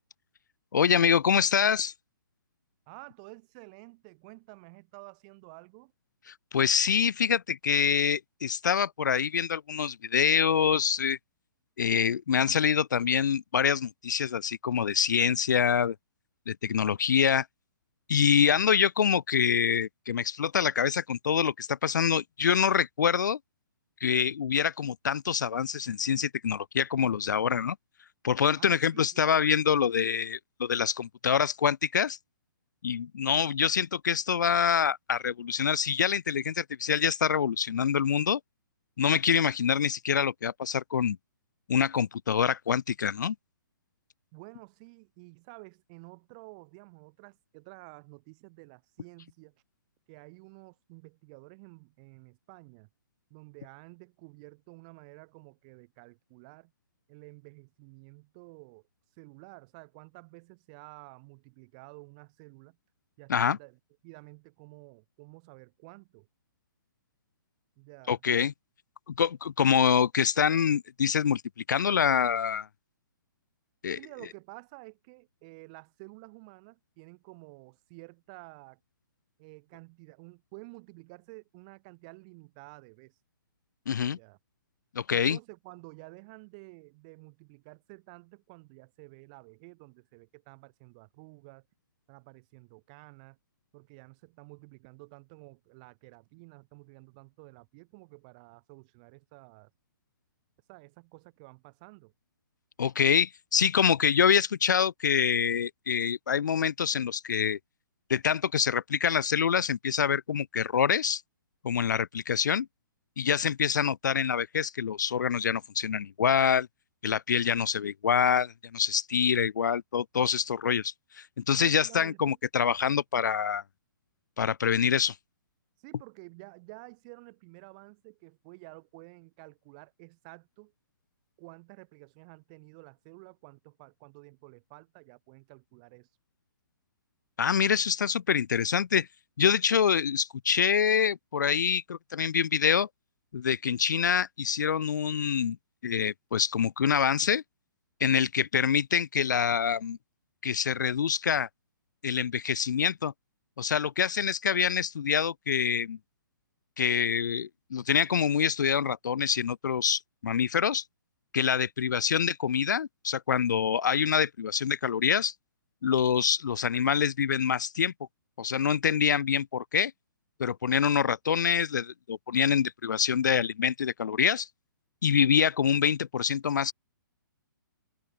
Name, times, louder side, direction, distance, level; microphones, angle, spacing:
voice 1, 0.7-1.9 6.5-11.2 11.8-15.9 16.5-17.5 18.1-23.4 24.0-27.8 28.2-32.2 32.8-38.4 39.0-41.2 41.7-43.3 63.3-63.6 68.1-68.5 69.2-71.4 71.7-72.7 73.8-74.0 83.9-84.2 85.0-85.4 102.8-107.6 108.1-111.2 111.6-112.7 113.2-116.7 117.0-123.6 124.4-125.1 137.4-139.1 139.4-142.9 143.3-145.6 145.8-147.4 148.0-150.0 150.4-151.5 152.0-153.1 153.6-156.0 156.8-160.8 161.3-165.3 165.8-167.9 168.4-169.9 170.4-174.5 175.0-176.7, left 7 dB, 60° left, 0.6 m, -25 dB
voice 2, 2.9-5.9 28.6-29.5 44.3-49.6 50.1-52.9 53.3-56.7 57.1-58.8 59.2-62.8 63.2-66.3 67.8-68.2 74.0-78.8 79.4-83.1 84.1-84.4 85.1-91.6 92.1-93.4 93.7-99.7 100.7-102.1 121.6-122.4 125.8-130.7 131.4-136.1, right 29 dB, 20° right, 2.9 m, -51 dB
hypercardioid pair, 175°, 12 cm